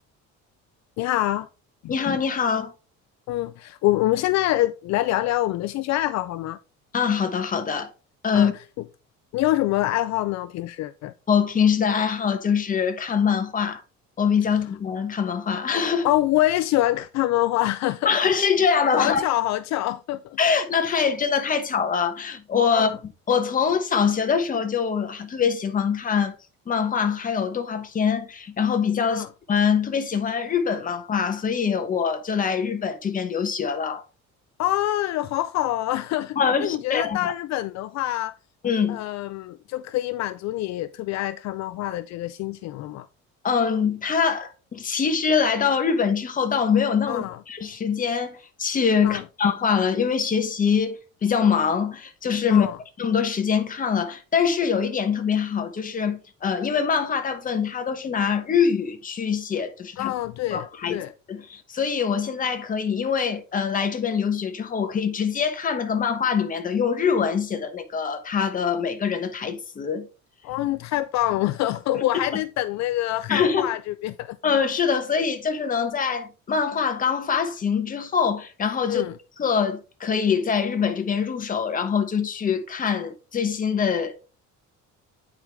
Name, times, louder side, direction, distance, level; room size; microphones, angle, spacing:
voice 1, 1.0-1.5 1.8-1.9 3.3-6.6 8.3-8.5 9.3-11.1 16.0-18.1 19.0-20.4 22.7-23.0 29.1-29.3 34.6-38.3 38.9-43.1 47.1-47.4 49.0-49.2 52.5-52.8 60.0-61.1 70.4-74.4 78.9-79.1, left 15 dB, 65° left, 0.4 m, -25 dB
voice 2, 1.9-2.7 6.9-7.9 8.2-8.5 11.3-13.8 14.2-16.1 18.0-19.2 20.4-26.3 26.7-34.0 36.4-37.3 38.6-39.0 43.4-52.7 53.0-60.1 60.5-61.0 61.3-70.1 71.9-72.0 72.3-72.4 73.3-73.7 74.4-79.0 79.4-84.3, left 6 dB, 30° left, 1.1 m, -24 dB
8.8 x 4.8 x 3.5 m
cardioid pair, 155°, 30 cm